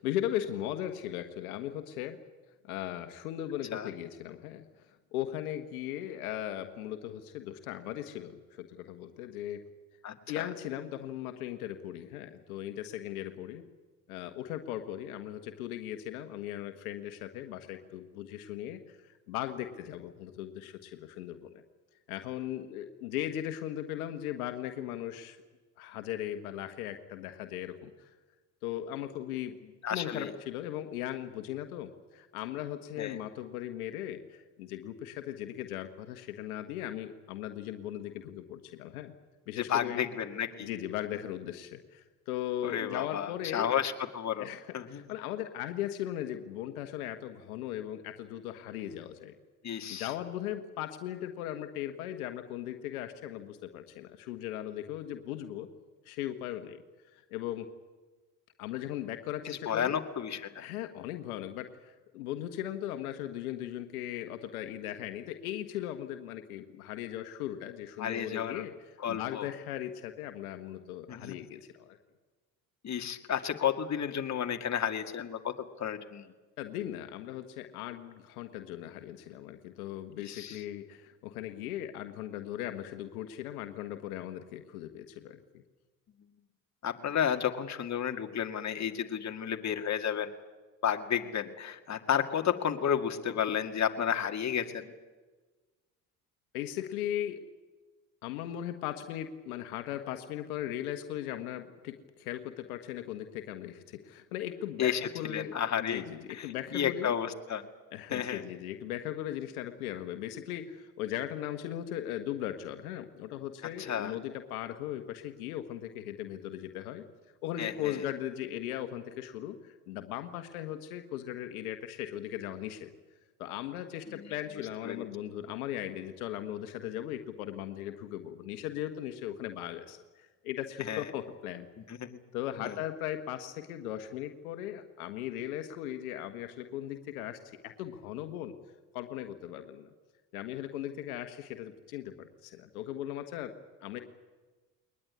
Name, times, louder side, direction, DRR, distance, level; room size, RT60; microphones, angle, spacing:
voice 1, 0.0-2.2 2.6-9.6 10.3-13.6 14.1-21.6 22.1-25.4 25.8-28.1 28.6-29.5 29.9-39.1 39.5-40.0 40.6-43.7 44.4-49.3 49.9-55.7 56.0-56.8 57.1-57.7 58.6-60.0 60.6-68.7 69.1-72.0 76.6-85.6 96.5-97.4 98.2-107.1 107.9-117.0 117.4-122.9 123.4-131.7 132.3-138.5 138.9-139.9 140.3-143.5 143.8-144.0, left 12 dB, 80° left, 7 dB, 1.5 m, -38 dB
voice 2, 10.0-10.5 29.8-30.3 33.0-33.2 39.7-40.7 42.6-44.5 44.7-45.0 49.6-50.1 59.4-60.7 68.0-68.6 69.0-69.5 71.1-71.3 72.8-76.3 80.3-80.6 86.8-90.3 90.8-94.9 104.8-105.0 105.3-106.0 106.3-107.6 108.1-108.4 113.8-114.1 117.6-118.0 124.1-124.2 124.8-125.0 130.9-131.0 131.9-132.2 132.6-132.8, left 8 dB, 40° left, 5 dB, 2.3 m, -32 dB
21.5 x 20.0 x 9.7 m, 1.3 s
hypercardioid pair, 70°, 43 cm